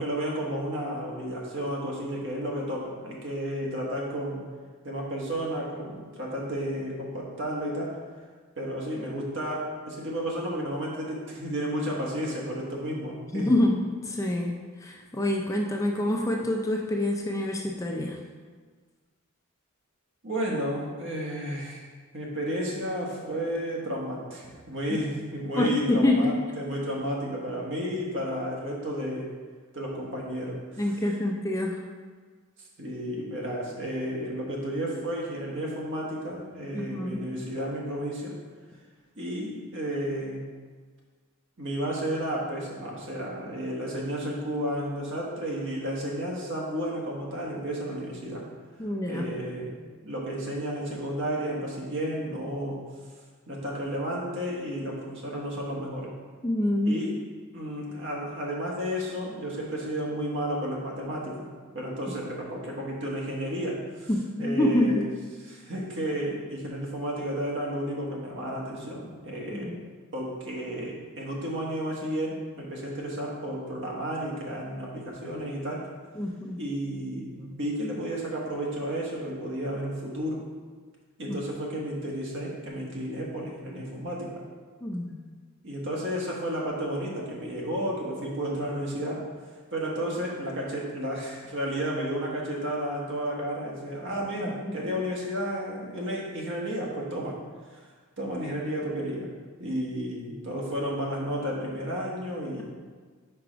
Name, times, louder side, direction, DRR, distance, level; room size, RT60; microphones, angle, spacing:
voice 1, 0.0-4.4 4.8-7.9 8.6-13.5 20.2-21.9 22.1-29.3 29.7-30.8 32.8-38.3 39.2-40.5 41.6-48.4 49.1-49.7 50.0-52.8 53.5-56.1 56.8-57.1 57.5-64.1 64.4-65.1 65.5-69.7 70.1-75.9 76.6-80.4 81.2-84.3 85.6-89.2 89.7-97.4 97.7-97.8 98.2-99.3 99.6-102.6, equal, 55° right, -2 dB, 1.3 m, -32 dB
voice 2, 13.3-18.2 25.6-26.3 30.8-31.8 36.7-37.3 48.8-49.3 56.4-57.0 64.1-65.1 69.5-69.8 76.2-76.6 81.3-81.4 84.8-85.2 94.7-94.8, left 1 dB, 15° left, 0 dB, 0.4 m, -26 dB
4.8 x 4.7 x 5.0 m, 1.5 s
head